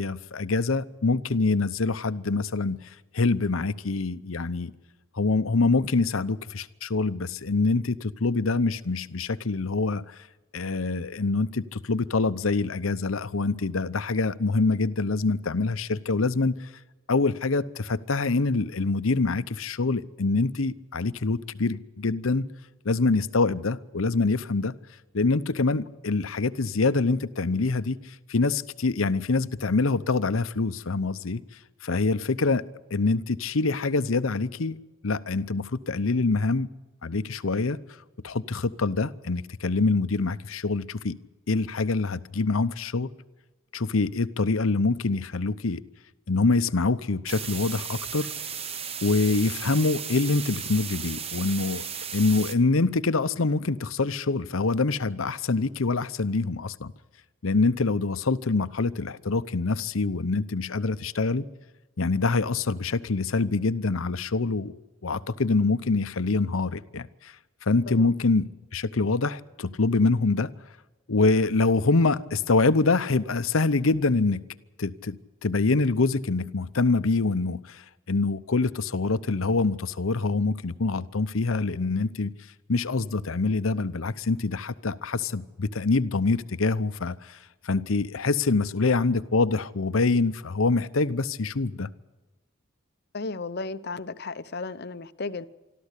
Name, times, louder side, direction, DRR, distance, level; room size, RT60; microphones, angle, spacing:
voice 1, 0.0-4.7 5.1-10.2 10.5-16.7 17.1-22.5 22.8-24.7 25.1-31.4 31.8-32.6 32.9-34.8 35.0-36.7 37.0-37.8 38.2-41.2 41.5-43.1 43.7-45.8 46.3-48.3 49.0-51.9 52.1-56.9 57.4-61.4 62.0-67.3 67.6-70.5 71.1-74.4 74.8-82.3 82.7-87.4 87.6-91.9, left 3 dB, 85° left, 14 dB, 0.8 m, -25 dB
sound 1, 47.3-52.5, right 7 dB, 30° right, 1.0 m, -35 dB
voice 2, 93.1-95.5, left 3 dB, 55° left, 14 dB, 0.8 m, -34 dB
25.5 x 13.0 x 8.3 m, 1.1 s
head